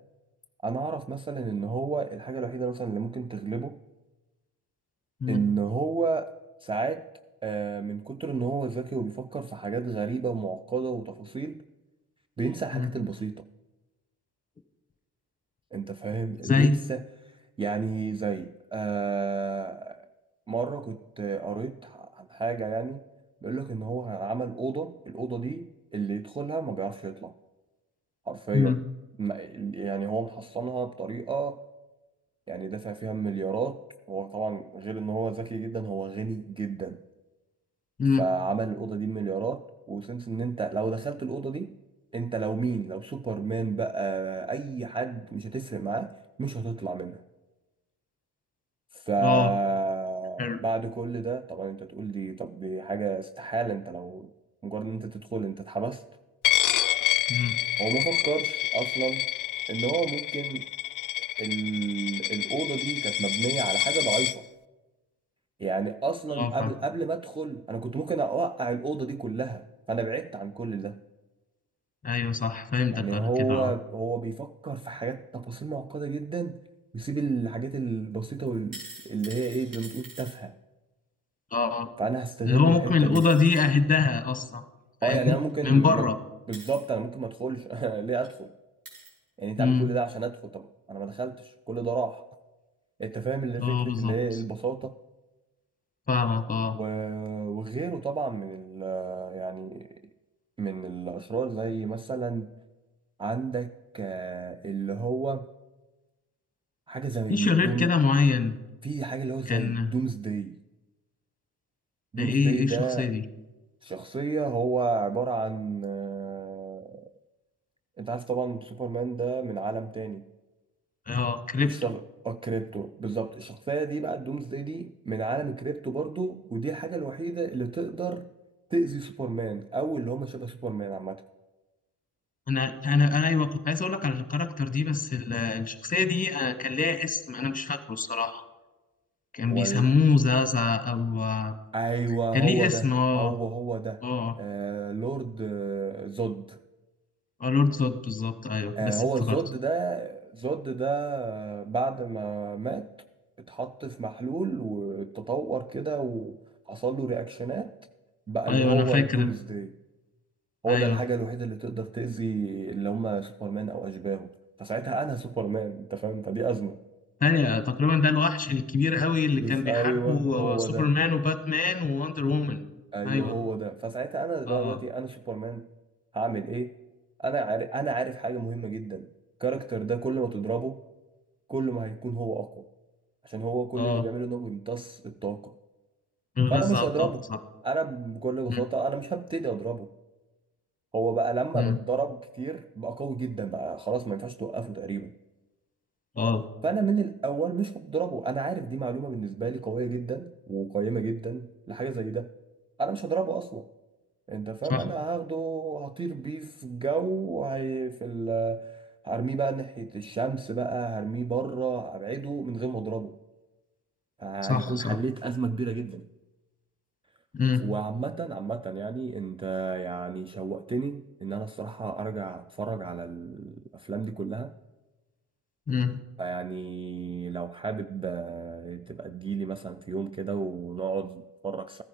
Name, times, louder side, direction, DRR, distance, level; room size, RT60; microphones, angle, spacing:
voice 1, 0.6-3.8 5.3-6.3 6.6-7.0 7.4-11.6 12.4-13.4 15.7-20.0 20.5-23.0 23.4-27.3 28.3-28.8 29.2-31.6 32.5-33.8 34.1-37.0 38.2-41.7 42.1-47.2 48.9-54.3 54.6-56.0 57.8-59.3 59.7-60.7 61.4-64.5 65.6-71.0 72.9-76.6 76.9-80.6 82.0-83.2 85.0-86.1 86.5-88.5 89.4-92.2 93.0-95.0 96.7-100.0 100.6-102.6 103.2-105.5 106.9-107.9 108.8-110.6 112.1-113.1 113.8-117.1 118.0-120.2 121.6-128.3 128.7-131.2 139.5-139.9 141.7-142.9 143.1-144.0 144.4-146.6 148.8-152.9 153.4-156.4 156.7-157.8 158.3-159.7 160.6-164.3 164.6-166.8 169.4-170.9 172.9-175.7 176.1-176.7 177.2-179.1 179.4-180.8 181.5-182.6 183.2-185.5 186.5-187.2 187.6-189.9 190.9-195.1 196.6-202.3 202.8-203.7 204.3-208.8 209.0-213.2 214.2-216.1 217.6-224.5 226.2-231.8, right 4 dB, 15° right, 12 dB, 0.3 m, -31 dB
voice 2, 16.4-16.8 28.5-28.8 38.0-38.2 49.2-49.5 50.4-50.6 57.3-57.6 66.4-66.7 72.0-73.7 81.5-81.9 82.5-84.6 85.0-85.4 85.6-86.2 89.6-89.9 93.6-94.1 96.1-96.8 107.3-108.6 109.5-109.9 112.2-113.2 121.1-121.7 132.5-138.4 139.3-141.5 142.3-143.3 144.0-144.4 147.4-149.4 158.5-159.3 160.7-161.0 167.2-172.6 173.0-173.4 174.5-174.8 183.7-184.1 186.4-187.4 188.5-188.6 191.5-191.8 196.2-196.4 204.7-204.9 214.5-215.0 217.3-217.6 225.7-226.0, left 4 dB, 20° left, 12 dB, 0.9 m, -25 dB
Coin (dropping), 56.4-64.4, left 15 dB, 55° left, 0.4 m, -28 dB
sound 1, 78.5-80.3 82.6-82.7 83.2-83.6 85.5-85.6 86.5-86.8 87.8-87.9 88.2-88.3 88.9-89.2 90.0-90.1, right 2 dB, 55° right, 4.0 m, -44 dB
14.0 x 9.5 x 5.1 m, 1.1 s
cardioid pair, 80°, 39 cm